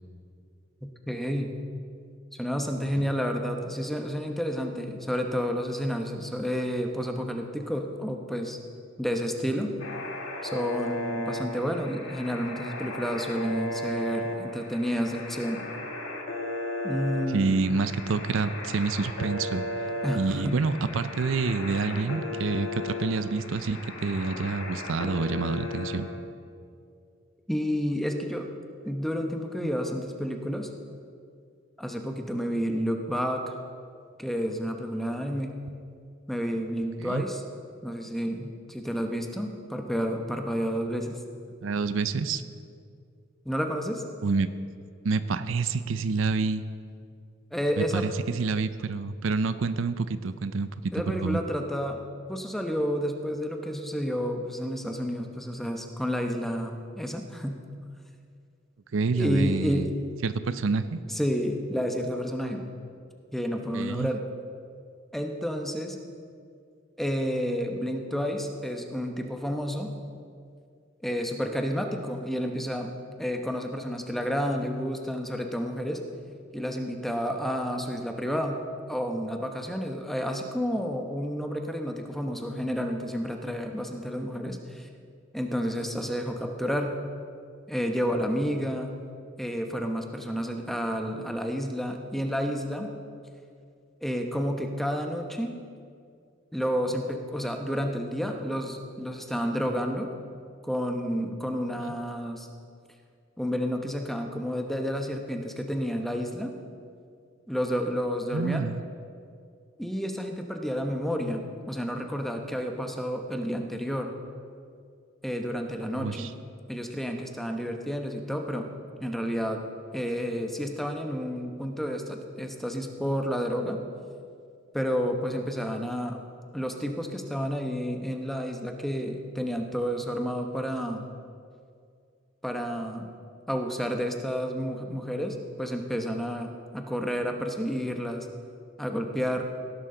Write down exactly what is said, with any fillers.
Ok, suena bastante genial, la verdad. Sí, suena, suena interesante, sobre todo los escenarios so- eh, posapocalípticos o pues de ese estilo son bastante buenos. Generalmente esas películas suelen ser entretenidas de acción. Mm, Sí, más que todo que era semi-suspenso. Y bueno, aparte de, de Alien, ¿qué, qué otra peli has visto así que te haya gustado o llamado la atención? y es que yo duré un tiempo que vi bastantes películas. Hace poquito me vi Look Back, que es una película de anime. Me vi Blink Ok. Twice, no sé si, si te la has visto, parpadea, parpadea dos veces. ¿La de dos veces? ¿No la conoces? Uy, me, me parece que sí la vi. Eh, Me esa, parece que sí la vi, pero, pero no, cuéntame un poquito, cuéntame un poquito, esa por favor. película trata, justo salió después de lo que sucedió pues, en Estados Unidos, pues o sea, es con la isla esa. Ok, la Y, de y cierto personaje. sí, la de cierto personaje, que no Ok, puedo nombrar. Entonces, eh, Blink Twice es un tipo famoso, eh, súper carismático, y él empieza, eh, conoce personas que le agradan, le gustan, sobre todo mujeres, y las invita a su isla privada o unas vacaciones. Eh, así como un hombre carismático famoso generalmente siempre atrae bastante a las mujeres, entonces esta se dejó capturar, eh, llevó a la amiga, eh, fueron más personas a, a- a la isla, y en la isla, eh, como que cada noche, los, empe- o sea, durante el día los, los estaban drogando con, con unas, un veneno que sacaban como de, de las serpientes que tenía en la isla, los, do- los dormían, mm, y esta gente perdía la memoria, o sea, no recordaba qué había pasado el día anterior, eh, durante la uy, noche. Ellos creían que estaban divirtiéndose y todo, pero en realidad eh, sí estaban en un punto de esta- estasis por la droga, pero pues empezaban a... Los tipos que estaban ahí en la isla que tenían todo eso armado para, para abusar de estas mu- mujeres, pues empiezan a, a correr, a perseguirlas, a golpear.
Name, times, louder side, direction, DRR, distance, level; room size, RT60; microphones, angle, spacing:
voice 1, 0.8-1.6 2.3-8.6 9.0-9.7 10.4-15.6 16.8-17.5 20.0-20.5 27.5-28.5 28.8-30.7 31.8-33.5 34.2-35.5 36.3-37.4 37.8-41.2 43.4-44.0 47.5-48.0 50.9-52.0 52.3-57.6 59.1-59.9 61.1-62.7 63.3-64.2 65.1-66.0 67.0-69.9 71.0-72.9 73.2-76.0 76.5-78.6 78.9-84.9 85.3-87.0 87.7-89.0 89.4-92.9 94.0-95.6 96.5-100.1 100.6-102.5 103.4-106.5 107.5-108.7 109.8-114.1 115.2-116.3 116.7-118.7 119.0-119.6 119.9-123.8 124.7-126.2 126.5-131.1 132.4-133.1 133.5-138.3 138.8-139.4, equal, ahead, 4 dB, 0.8 m, -30 dB
sound 1, 9.8-26.0, left 1 dB, 85° left, 1.8 m, -35 dB
voice 2, 17.3-19.6 20.1-26.1 29.6-29.7 37.0-37.2 41.6-42.4 44.2-44.5 45.0-46.6 47.8-51.4 58.9-59.9 60.2-61.0 63.7-64.1 101.8-101.9 108.3-108.8 116.0-116.3, right 4 dB, 80° right, 13 dB, 0.5 m, -28 dB
17.5 x 11.0 x 3.8 m, 2.3 s
head